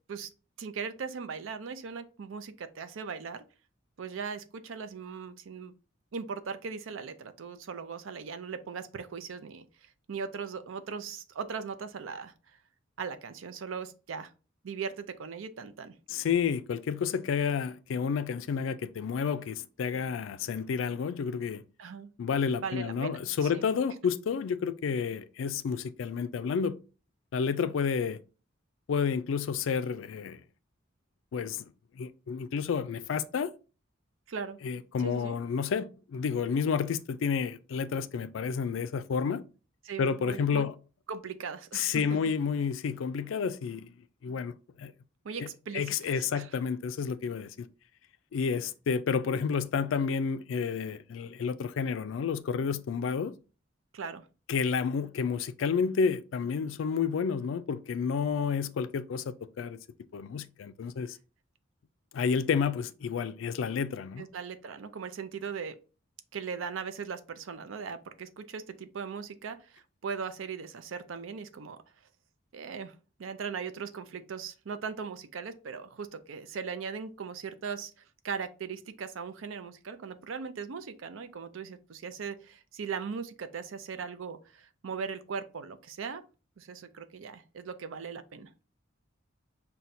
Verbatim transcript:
pues, sin querer te hacen bailar, ¿no? Y si una música te hace bailar, pues ya escúchala sin sin importar qué dice la letra. Tú solo gózala y ya no le pongas prejuicios ni ni otros otros otras notas a la a la canción, solo es ya, diviértete con ello y tan tan. Sí, cualquier cosa que haga que una canción haga que te mueva o que s te haga sentir algo, yo creo que Ajá, vale la vale pena, la pena, ¿no? Sobre sí. todo, justo, yo creo que es musicalmente hablando. La letra puede puede incluso ser, eh, pues, i incluso nefasta, Claro, eh, sí, sí, como, sí. no sé, digo, el mismo artista tiene letras que me parecen de esa forma, Sí, pero, por muy muy ejemplo complicadas. sí, muy muy sí, complicadas y y bueno, eh, Muy e ex explícitas. exactamente, eso es lo que iba a decir. Y, este, pero, por ejemplo, está también, eh, el el otro género, ¿no? Los corridos tumbados Claro. que la mu que musicalmente también son muy buenos, ¿no? Porque no es cualquier cosa tocar ese tipo de música. Entonces, ahí el tema, pues, igual, es la letra, Es ¿no? la letra, ¿no? Como el sentido de que le dan a veces las personas, ¿no? De, ah, porque escucho este tipo de música, puedo hacer y deshacer también, y es como, eh, ya entran ahí otros conflictos, no tanto musicales, pero justo que se le añaden como ciertas características a un género musical, cuando, pues, realmente es música, ¿no? Y como tú dices, pues, si hace si la música te hace hacer algo, mover el cuerpo, lo que sea, pues, eso creo que ya es lo que vale la pena.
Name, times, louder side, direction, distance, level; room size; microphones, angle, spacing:
voice 1, 0.6-3.4 4.0-5.7 6.1-12.3 13.0-14.3 14.6-15.9 21.8-22.1 22.6-23.7 34.3-34.6 35.0-35.4 39.8-40.7 41.1-42.2 45.2-46.5 53.9-54.3 64.2-65.8 66.3-71.8 72.5-72.9 73.2-77.9 78.2-86.2 86.6-88.5, right 6 dB, 75° right, 0.5 m, -39 dB
voice 2, 16.1-21.6 22.2-26.8 27.3-28.2 28.9-30.4 31.3-31.7 32.0-33.5 34.6-39.4 40.0-40.7 41.7-43.9 44.2-44.9 45.4-45.5 45.7-47.7 48.3-53.3 54.5-59.8 60.1-61.2 62.1-64.3, left 6 dB, 75° left, 0.3 m, -30 dB
5.6 x 2.2 x 2.6 m
head